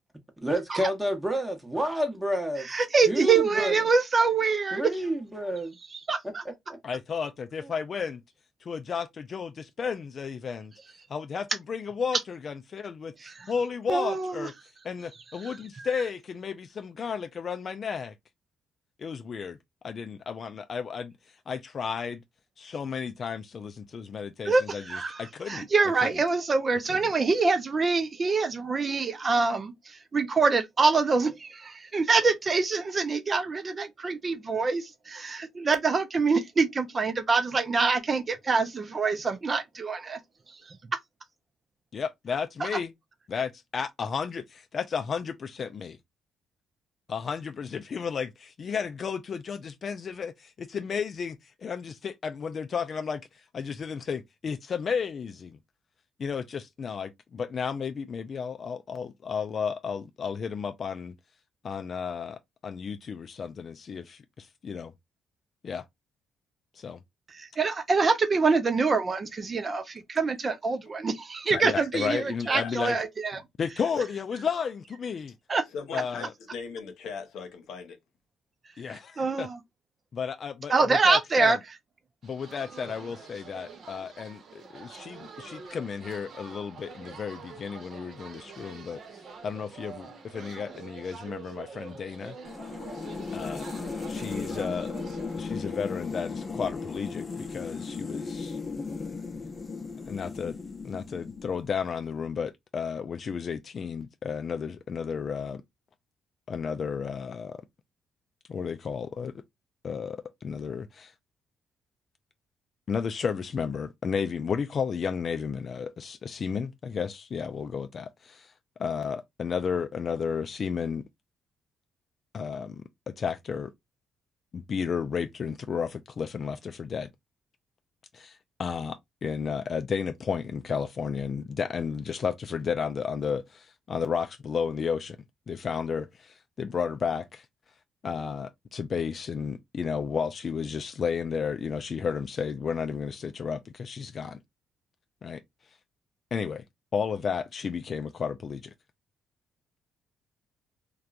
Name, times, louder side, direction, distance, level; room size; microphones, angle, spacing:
voice 1, 0.4-2.7 3.1-3.7 4.7-5.8 6.2-6.8 7.6-7.7, equal, 10° right, 0.9 m, -29 dB
voice 2, 2.7-4.9 6.1-6.4 13.2-13.5 13.9-14.5 15.8-15.9 24.5-40.2 42.6-42.7 67.3-73.4 75.5-75.6 79.2-79.6 80.7-81.6, right 4 dB, 35° right, 0.5 m, -25 dB
voice 3, 6.8-8.2 8.6-10.7 11.1-13.1 13.5-14.5 14.8-18.1 19.0-19.6 19.8-21.1 21.5-22.2 22.6-25.7 26.0-26.1 26.9-27.0 41.9-42.9 43.3-46.0 47.1-55.6 56.2-61.1 61.6-64.9 65.6-65.9 66.8-67.0 71.6-73.0 73.6-75.4 75.9-76.3 78.8-79.5 80.1-81.6 82.2-89.0 89.4-92.4 93.3-93.7 94.1-94.9 95.4-98.6 100.1-100.6 100.8-105.6 106.5-107.6 108.5-109.3 109.8-111.1 112.9-118.5 118.8-121.1 122.3-123.7 124.5-127.1 128.1-135.2 135.5-137.5 138.0-144.4 145.2-145.4 146.3-146.6 146.9-148.7, left 6 dB, 50° left, 0.3 m, -33 dB
voice 4, 71.9-72.7 75.7-78.0, left 6 dB, 80° left, 0.8 m, -38 dB
sound 1, 82.2-95.9, right 5 dB, 60° right, 0.8 m, -46 dB
sound 2, 92.4-101.8, left 4 dB, 30° left, 0.7 m, -36 dB
2.8 x 2.2 x 2.4 m
cardioid pair, 90°, 0 cm